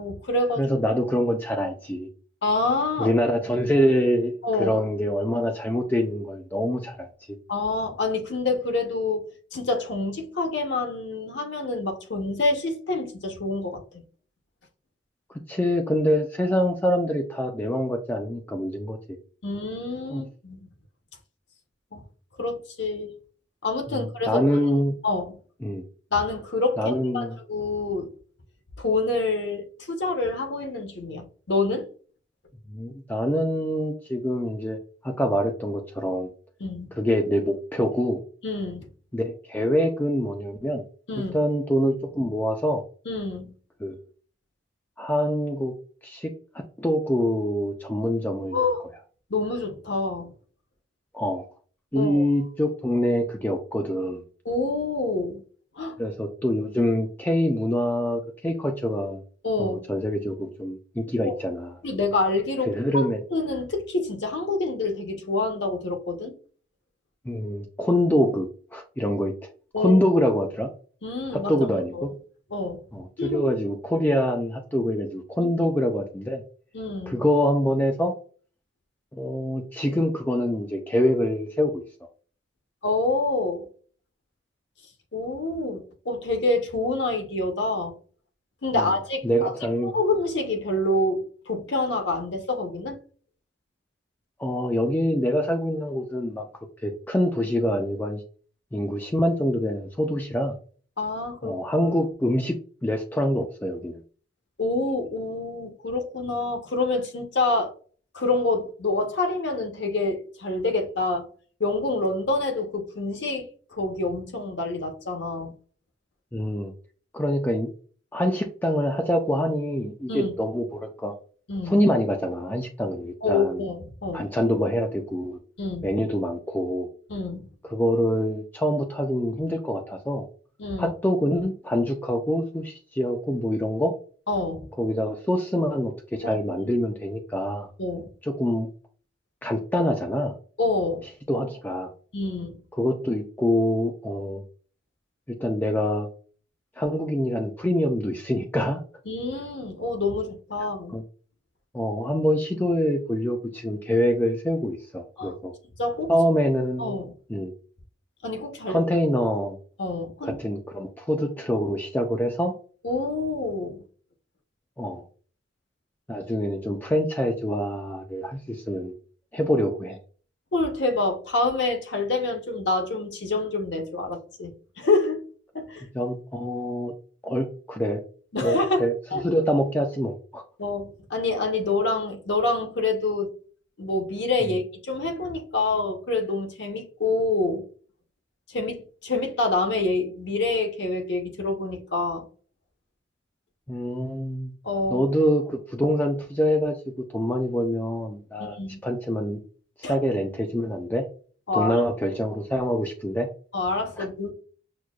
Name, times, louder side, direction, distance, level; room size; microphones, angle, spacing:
voice 1, 0.0-0.6 2.4-3.1 4.4-4.7 7.5-9.2 9.5-13.8 19.4-20.7 21.9-22.0 22.4-23.1 23.6-24.4 25.0-25.3 26.1-28.1 28.8-31.9 36.6-36.9 38.4-38.9 41.1-41.4 43.1-43.5 48.5-48.8 49.3-50.3 51.9-52.3 54.4-55.4 55.8-55.9 59.4-59.8 61.2-61.3 61.8-63.0 63.3-66.3 69.7-70.0 71.0-72.1 72.5-72.8 73.2-73.4 75.4-75.5 76.7-77.2 82.8-83.7 85.1-87.9 88.6-89.5 89.8-93.0 101.0-101.6 104.6-107.7 108.1-111.3 111.6-115.5 120.1-120.3 121.5-121.8 123.2-124.3 125.6-125.9 127.1-127.4 130.6-130.9 134.3-134.7 136.2-136.4 137.8-138.1 140.6-141.0 142.1-142.6 149.1-151.0 155.2-155.3 155.8-156.1 156.8-157.1 158.2-158.8 159.8-160.4 162.8-163.8 170.5-175.2 175.5-175.8 178.3-179.2 180.6-183.3 183.8-187.6 188.5-192.2 194.6-195.1 198.4-198.8 199.8-200.0 201.5-201.8 203.5-204.3, left 3 dB, 60° left, 0.8 m, -27 dB
voice 2, 0.6-2.1 3.0-4.3 4.6-7.1 15.5-19.0 20.1-20.2 23.9-24.9 25.6-25.8 26.8-27.4 32.7-34.8 35.0-36.3 37.0-38.2 39.1-40.8 41.2-42.8 43.8-44.0 45.0-45.7 46.0-48.6 51.1-51.4 51.9-54.2 56.0-59.2 59.6-61.7 62.7-63.2 67.3-69.3 69.8-70.7 71.3-72.1 72.9-76.4 77.1-78.1 79.2-81.8 88.7-88.9 89.2-89.9 94.4-96.4 96.8-98.2 98.7-100.6 101.4-102.6 102.8-104.0 116.3-116.7 117.1-117.7 118.1-121.1 121.6-123.6 124.1-125.4 125.8-126.9 127.7-130.3 130.8-133.9 134.8-135.9 136.2-137.7 138.2-138.7 139.4-140.3 141.3-141.9 142.7-144.4 145.3-146.1 146.8-148.8 150.9-151.0 151.7-155.5 156.1-157.0 157.3-157.5 158.7-159.6 160.2-162.5 164.8-165.0 166.1-168.9 169.3-170.0 175.9-176.9 177.2-178.0 178.4-178.9 179.2-180.4 184.4-184.5 193.7-194.5 194.9-198.6 198.8-199.4 199.8-201.1 201.5-203.3 204.0-204.1, equal, 10° left, 0.3 m, -25 dB
6.1 x 2.2 x 2.3 m
head